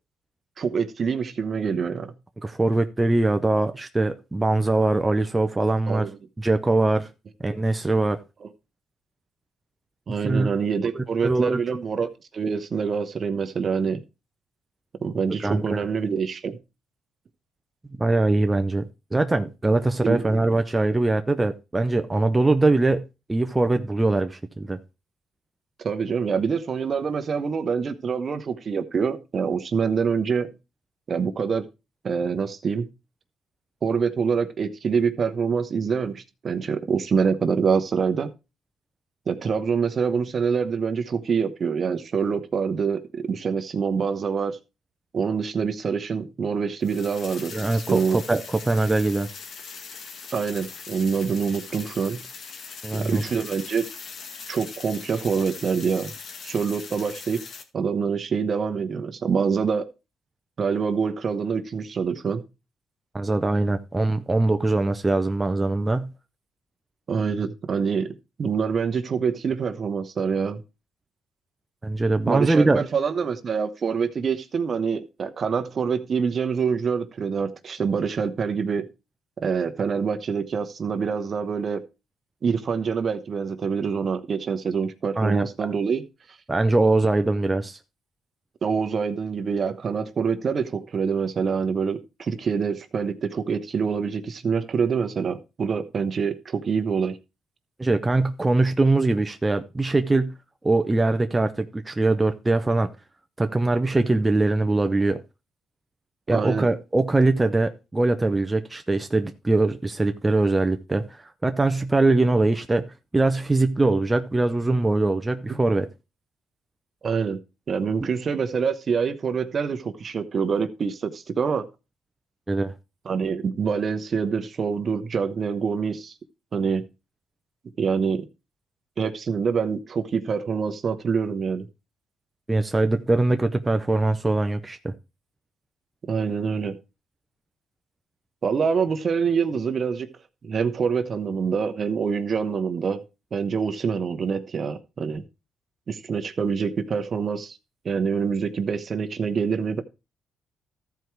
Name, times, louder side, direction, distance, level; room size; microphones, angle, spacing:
voice 1, 0.6-2.1 5.9-6.1 8.4-8.5 10.1-14.0 15.0-16.6 20.0-20.2 25.8-30.5 31.1-31.7 32.0-32.9 33.8-38.3 39.3-44.6 45.1-48.2 50.3-52.2 52.9-53.9 54.5-56.1 56.4-57.4 57.7-59.9 60.6-62.4 67.1-68.1 68.4-70.6 72.3-78.9 79.4-81.8 82.4-86.0 88.6-97.2 106.3-106.7 117.0-117.4 117.7-121.7 123.0-126.1 126.5-126.8 127.8-128.2 129.0-131.7 136.1-136.8 138.4-140.1 140.4-143.0 143.3-145.2 145.9-147.6 147.8-149.8, right 6 dB, 45° right, 1.1 m, -25 dB
voice 2, 2.4-6.0 6.4-7.1 7.4-8.2 10.1-10.5 11.0-11.6 15.4-15.8 18.0-18.8 19.1-24.8 47.5-49.3 52.8-53.2 63.1-66.1 71.8-72.8 85.2-85.5 86.5-87.8 97.8-100.3 100.6-102.9 103.4-105.2 106.3-112.9 113.1-115.9 122.5-122.7 132.5-134.9, right 2 dB, 15° right, 0.7 m, -22 dB
sound 1, 46.8-57.6, left 5 dB, 60° left, 1.7 m, -40 dB
14.0 x 4.8 x 4.6 m
cardioid pair, 90°, 0 cm